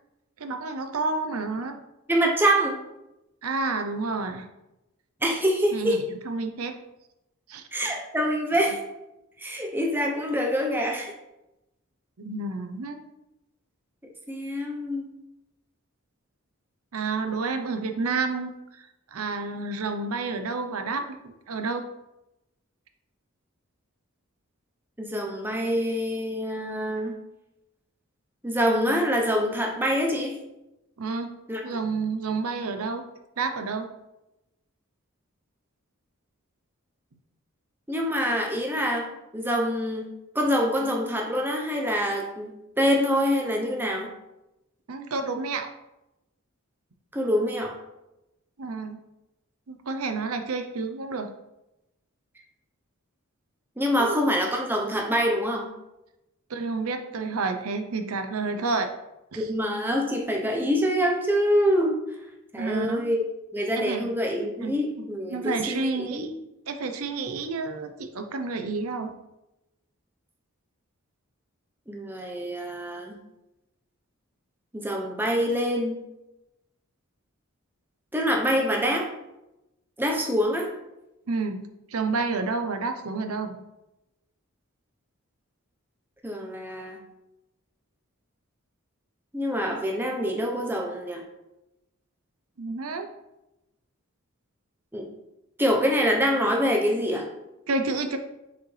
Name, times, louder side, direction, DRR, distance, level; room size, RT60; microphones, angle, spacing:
voice 1, 0.4-1.8 3.4-4.5 5.7-6.0 6.2-6.7 7.5-7.6 12.2-13.1 16.9-21.8 31.0-31.4 31.6-33.0 33.4-33.9 44.9-45.7 48.6-49.0 49.7-51.3 54.0-54.2 56.5-58.9 59.3-59.4 62.6-63.1 63.8-64.1 64.6-69.2 81.3-83.6 92.6-93.1 97.7-98.2, right 3 dB, 85° right, 7 dB, 0.7 m, -30 dB
voice 2, 2.1-2.8 5.2-6.0 7.7-8.8 9.4-11.1 14.3-15.1 25.0-27.1 28.4-30.4 31.5-31.8 37.9-40.1 40.3-42.5 42.8-44.1 47.1-47.7 53.8-55.7 59.3-62.0 62.5-63.2 63.5-66.3 71.9-73.2 74.7-76.0 78.1-79.1 80.0-80.7 86.2-87.0 89.3-91.2 94.9-95.1 95.6-97.3, equal, 10° right, 1 dB, 0.8 m, -25 dB
6.5 x 5.0 x 3.3 m, 0.92 s
head